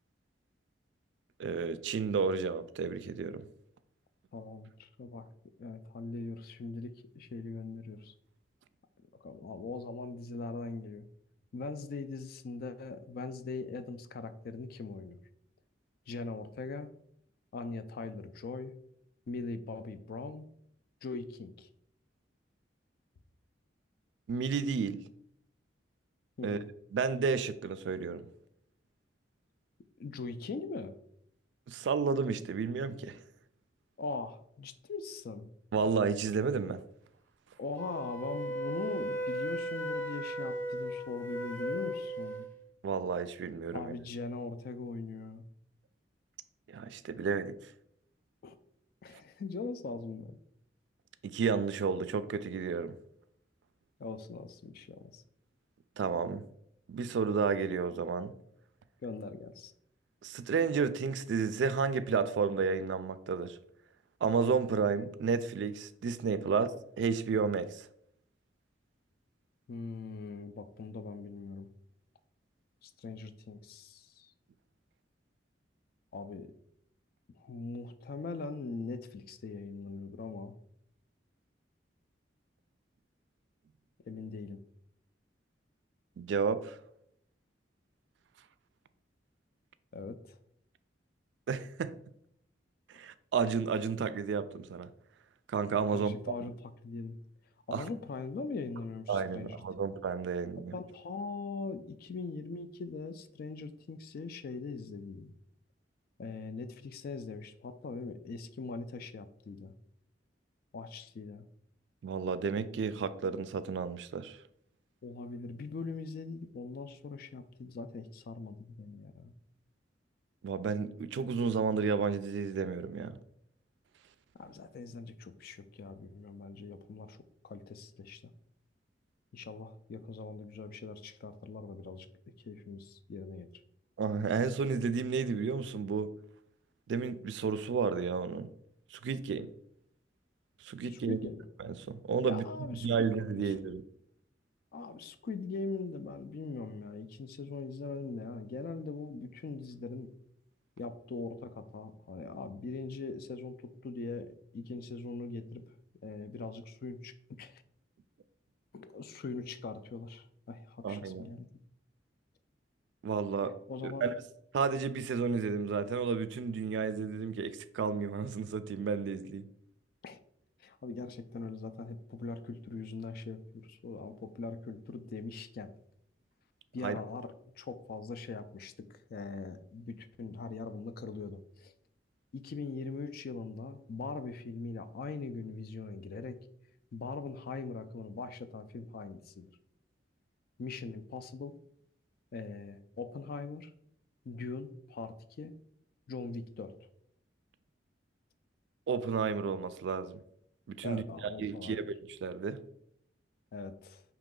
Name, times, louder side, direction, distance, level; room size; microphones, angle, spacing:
voice 1, 1.4-3.4 24.3-25.0 26.4-26.6 26.9-28.2 31.7-33.2 35.7-36.8 42.8-43.9 46.7-47.5 51.2-53.0 56.0-56.5 56.9-58.3 60.2-63.6 64.2-66.7 67.0-67.9 86.2-86.8 91.5-91.9 92.9-94.9 95.5-96.4 97.7-97.8 99.1-100.7 112.0-114.4 120.4-123.2 134.0-136.1 136.9-138.5 138.9-139.5 140.6-141.3 141.6-142.5 142.8-143.8 160.8-161.3 163.0-163.5 164.0-164.1 164.5-169.5 176.8-177.0 198.9-200.2 200.7-201.0 201.4-202.6, right 5 dB, 70° right, 0.3 m, -32 dB
voice 2, 4.3-5.3 5.6-8.1 9.2-11.1 11.5-15.2 16.1-16.9 17.5-18.8 19.3-20.5 21.0-21.7 26.4-26.7 30.0-31.0 34.0-35.5 37.6-42.5 43.7-45.4 48.4-48.5 49.0-50.4 54.0-55.2 59.0-59.7 69.7-71.7 72.8-74.3 76.1-76.5 77.3-80.6 84.1-84.6 89.9-90.4 95.9-96.5 96.8-97.2 97.7-99.9 100.6-105.3 106.2-109.7 110.7-111.4 115.0-119.3 124.3-128.2 129.3-132.1 132.4-133.5 140.9-141.4 142.3-143.4 144.7-150.1 150.8-155.6 156.0-157.6 158.7-161.5 163.4-164.1 170.0-170.2 170.6-175.7 176.7-181.7 182.3-186.4 186.9-189.5 190.6-191.5 192.3-193.7 194.3-195.5 196.1-196.7 200.8-201.8 203.5-204.0, left 4 dB, 55° left, 0.3 m, -41 dB
Wind instrument woodwind instrument, 37.8-42.5, equal, 10° left, 0.7 m, -36 dB
4.9 x 2.9 x 3.7 m
head